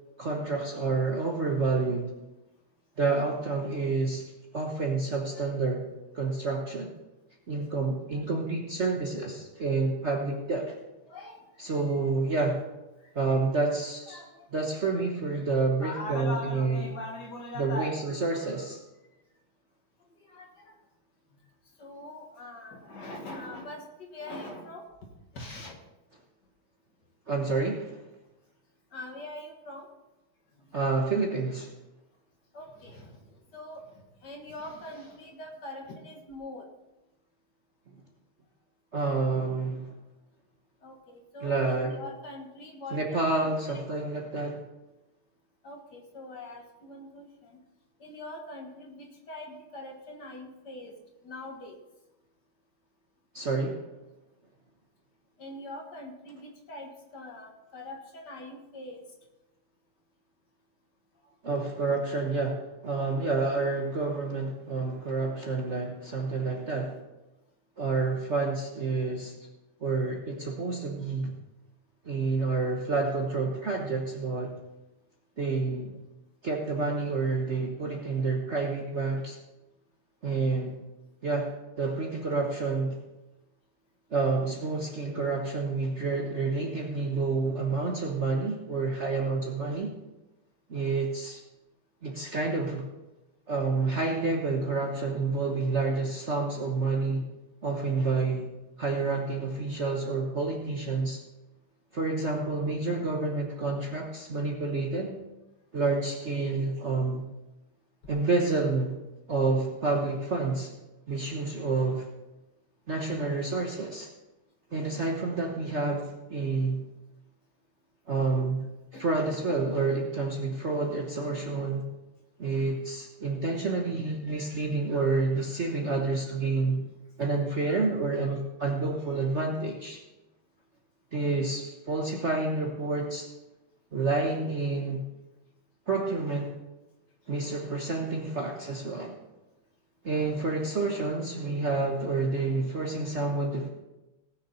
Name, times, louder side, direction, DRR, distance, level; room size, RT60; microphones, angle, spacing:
voice 1, 0.2-2.1 3.0-4.2 4.5-5.8 6.1-6.9 7.5-10.7 11.6-12.6 13.1-14.2 14.5-16.9 17.5-18.8 27.3-28.0 30.7-31.7 38.9-39.9 41.4-42.0 42.9-44.6 53.3-53.8 61.4-67.0 67.8-69.3 69.8-71.3 72.0-74.5 75.4-75.9 76.4-79.4 80.2-80.7 81.2-83.0 84.1-89.9 90.7-91.4 92.0-92.9 93.5-97.3 97.6-98.5 98.8-101.2 101.9-105.2 105.7-107.2 108.1-109.0 109.3-110.7 111.1-112.1 112.9-114.1 114.7-116.8 118.1-118.6 119.0-121.8 122.4-126.8 127.2-130.0 131.1-133.3 133.9-135.0 135.9-136.5 137.3-139.2 140.0-143.7, right 3 dB, 40° right, 0 dB, 1.1 m, -29 dB
voice 2, 11.1-11.4 13.0-13.1 14.1-14.5 15.8-18.0 20.2-20.7 21.8-24.8 25.3-25.8 28.9-29.9 30.6-30.7 32.5-33.2 33.5-33.8 34.2-36.7 40.8-43.3 45.6-47.5 48.0-50.9 51.2-51.8 55.4-59.0 68.3-68.5 71.1-71.2 75.5-75.6 80.5-80.7 84.4-84.6 118.9-119.1 140.4-140.5, left 1 dB, 55° left, 1 dB, 2.2 m, -42 dB
18.5 x 6.7 x 4.2 m, 1.0 s
omnidirectional pair, 2.3 m